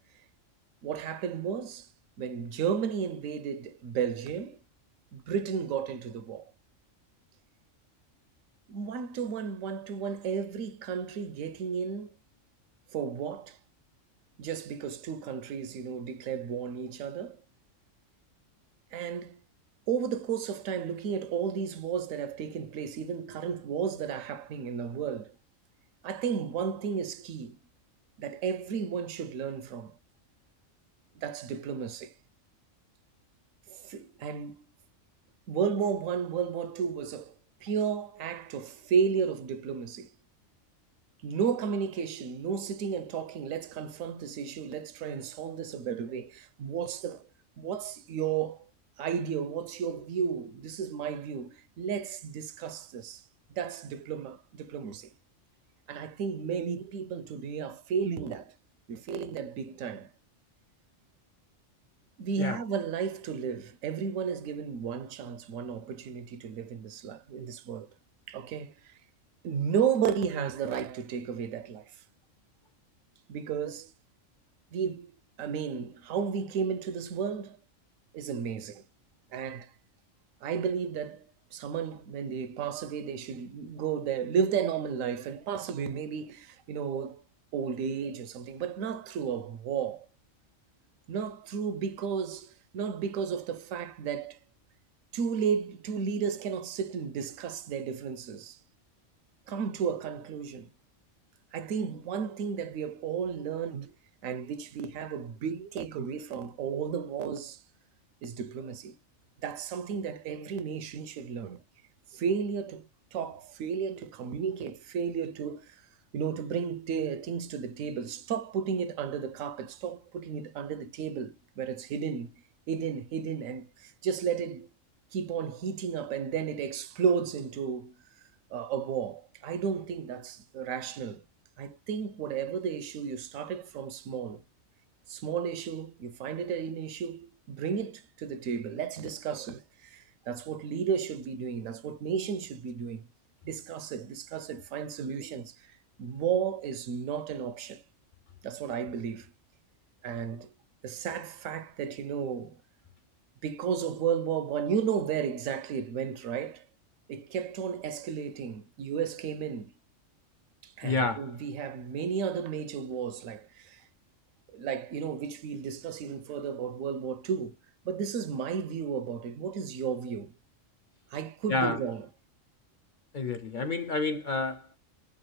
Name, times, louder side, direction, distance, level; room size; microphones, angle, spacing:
voice 1, 0.8-1.9 2.2-4.6 5.1-6.5 8.7-12.1 12.9-13.6 14.4-17.4 18.9-19.4 19.9-25.3 26.0-27.6 28.2-30.0 31.1-32.1 33.7-34.7 35.5-37.3 37.6-40.1 41.2-47.3 47.6-48.6 49.0-53.2 53.5-55.1 55.9-58.5 58.9-60.1 62.2-67.9 68.3-69.0 69.4-72.0 73.3-73.9 74.7-75.1 75.4-77.6 78.1-78.8 79.3-79.7 80.4-81.3 81.5-87.2 87.5-90.1 91.1-94.4 95.1-98.6 99.5-100.7 101.5-103.9 104.2-107.6 108.2-108.9 109.4-111.6 112.1-115.8 116.1-122.3 122.7-124.7 125.1-128.0 128.5-131.2 131.6-134.4 135.1-143.1 143.4-147.8 148.4-149.3 150.0-150.5 150.8-152.6 153.4-156.6 157.1-159.7 160.6-163.9 164.5-167.6 167.8-170.3 171.1-172.1, right 7 dB, 90° right, 1.0 m, -33 dB
voice 2, 160.8-161.3 171.5-171.8 173.1-174.8, left 3 dB, 60° left, 0.5 m, -29 dB
4.9 x 2.4 x 3.1 m
omnidirectional pair, 1.4 m